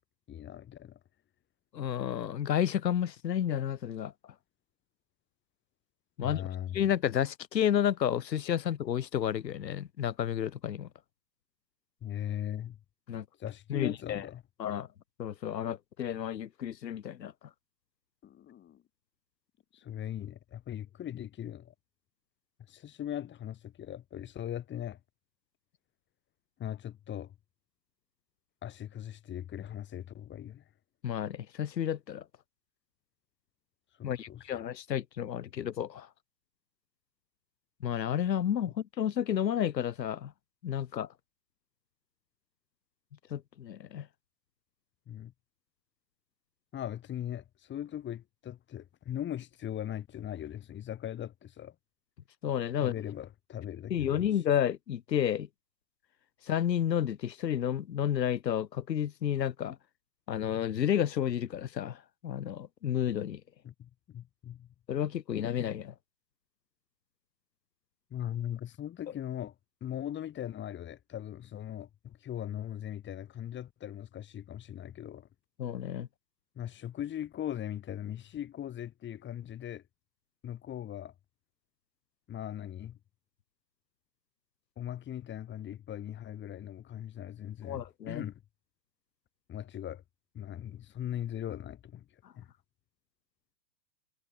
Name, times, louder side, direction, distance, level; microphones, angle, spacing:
voice 1, 0.3-1.0 6.2-6.8 12.0-12.8 13.4-14.4 18.2-18.8 19.7-21.7 22.7-25.0 26.6-27.3 28.6-30.6 34.0-34.6 45.1-45.3 46.7-51.8 52.8-54.3 63.6-64.7 68.1-69.5 69.8-75.3 76.6-79.8 80.4-81.1 82.3-83.0 84.8-88.4 89.5-90.0 90.3-92.1 92.4-92.5, left 11 dB, 20° left, 7.2 m, -39 dB
voice 2, 1.7-4.3 6.2-6.4 6.7-10.9 13.1-13.2 13.7-14.2 14.6-14.9 15.2-17.3 31.0-32.2 34.0-36.1 37.8-40.3 40.6-41.1 43.3-44.1 52.4-52.9 53.9-55.5 56.4-59.8 60.3-63.4 64.9-65.9 75.6-76.1 87.6-88.2 92.2-92.3, left 9 dB, 80° left, 1.4 m, -31 dB
hypercardioid pair, 125°, 49 cm